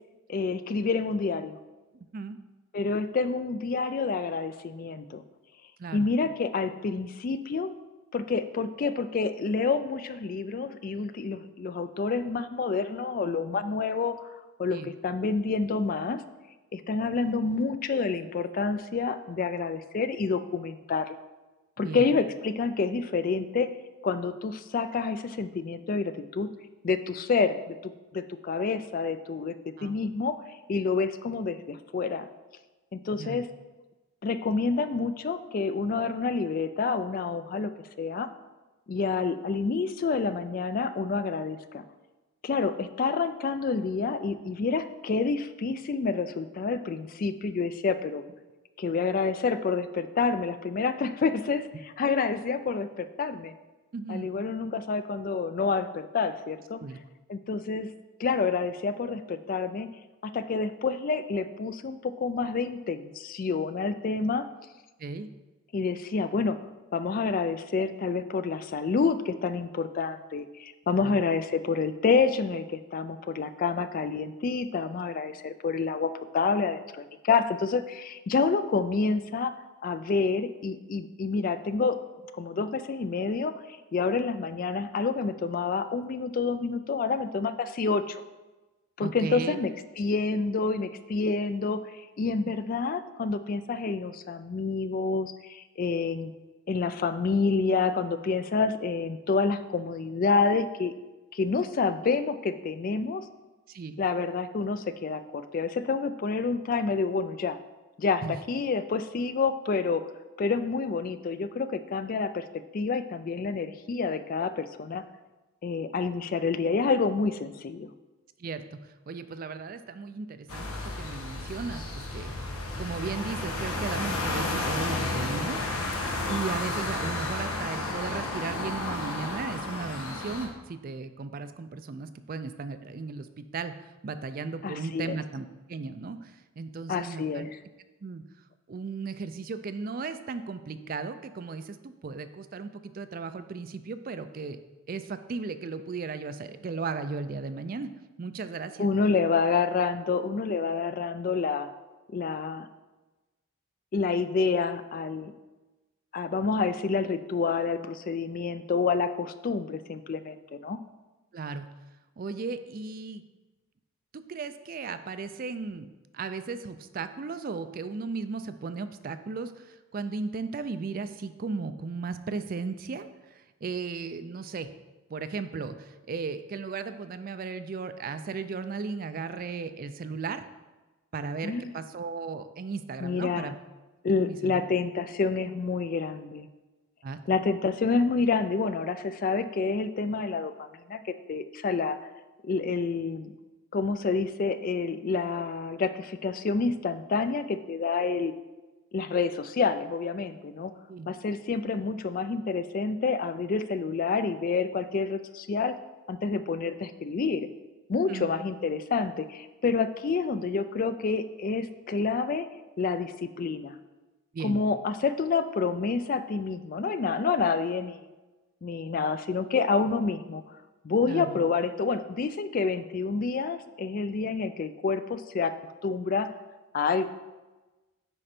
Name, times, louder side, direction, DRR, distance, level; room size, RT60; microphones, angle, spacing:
voice 1, 0.3-1.6 2.7-5.2 5.9-7.7 8.1-14.3 14.6-16.2 16.7-21.2 21.8-23.7 24.0-26.5 26.8-30.4 30.7-32.3 32.9-33.5 34.2-37.7 38.0-38.3 38.9-41.8 42.4-48.2 48.8-53.5 54.1-56.8 57.3-57.9 58.2-59.9 60.2-64.5 65.7-66.6 66.9-79.5 79.8-82.0 82.3-83.6 83.9-88.2 89.0-89.7 90.0-96.3 96.7-100.9 101.3-103.3 104.0-107.6 108.0-110.1 110.4-115.0 115.6-117.9 134.6-135.2 136.9-137.5 148.8-151.7 152.1-152.7 153.9-155.3 156.1-160.8 181.4-181.7 183.0-183.5 184.0-186.5 187.3-190.5 190.9-192.0 192.4-193.3 193.7-198.3 198.9-200.7 201.1-205.7 206.1-207.5 207.9-212.5 212.8-213.8 214.4-218.0 218.6-220.4 220.8-225.5 225.8-226.3 226.7-227.1, left 4 dB, 40° left, 12 dB, 0.3 m, -28 dB
voice 2, 21.8-22.1 29.8-29.9 33.1-33.4 53.9-54.3 56.8-57.0 65.0-65.3 71.0-71.2 89.0-89.6 92.5-92.6 103.7-103.9 108.2-108.4 118.4-118.8 119.1-122.3 122.8-125.6 126.3-137.5 138.0-138.2 138.7-144.6 144.9-147.9 148.2-148.9 161.3-161.7 162.2-163.2 164.1-174.7 175.1-180.4 181.1-183.6 184.2-184.6 187.0-187.2 200.9-201.1 208.1-208.3 214.3-214.6 221.1-221.4, right 4 dB, 40° right, 11 dB, 0.4 m, -36 dB
sound 1, 120.5-130.5, left 2 dB, 80° left, 1.3 m, -32 dB
9.9 x 4.4 x 4.3 m, 1.2 s
head